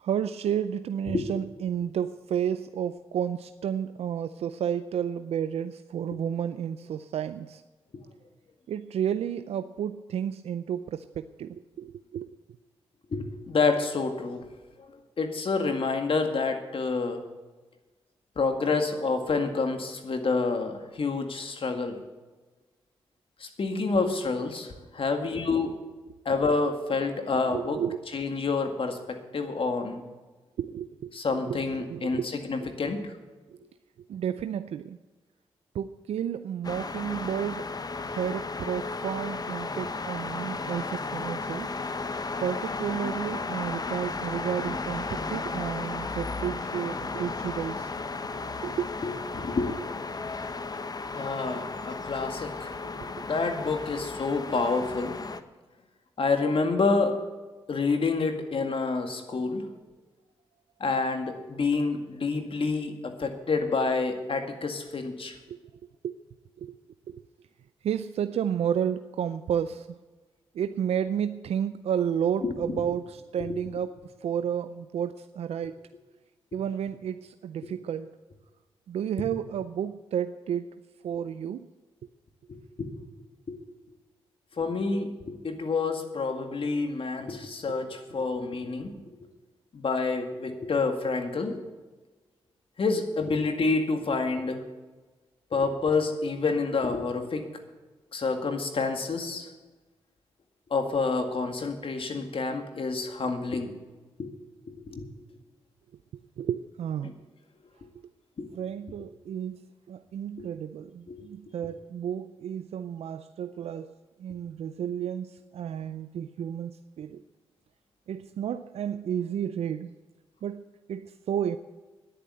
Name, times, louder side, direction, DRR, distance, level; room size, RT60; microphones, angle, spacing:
voice 1, 0.0-7.6 8.7-12.3 27.5-28.0 30.6-31.2 31.5-32.3 32.6-32.7 34.1-35.0 35.7-37.7 38.0-41.7 42.4-47.9 48.3-48.9 52.9-53.1 65.5-65.6 66.0-66.2 66.6-66.8 67.1-67.2 67.8-69.9 70.5-75.8 76.5-78.1 78.9-80.7 81.0-81.6 88.7-88.9 106.4-107.1 108.5-113.9 114.2-117.2 118.1-119.9 120.4-121.6, right 9 dB, 80° right, 11 dB, 0.4 m, -32 dB
voice 2, 13.1-14.4 15.2-17.2 18.4-22.0 23.4-25.8 26.3-27.8 28.1-30.0 31.1-33.1 49.0-49.8 51.1-52.7 53.3-55.2 56.2-57.2 57.7-59.7 60.8-65.3 72.4-72.5 82.8-82.9 83.5-83.6 84.6-88.9 89.7-91.6 92.8-94.6 95.5-97.5 98.1-99.5 100.7-103.7 104.2-104.3 104.8-105.1 108.4-108.5 110.4-110.5 111.1-111.3, left 4 dB, 60° left, 6 dB, 2.0 m, -28 dB
sound 1, 36.6-55.4, left 3 dB, 40° left, 0.9 m, -34 dB
10.0 x 10.0 x 8.0 m, 1.2 s
cardioid pair, 50°, 11 cm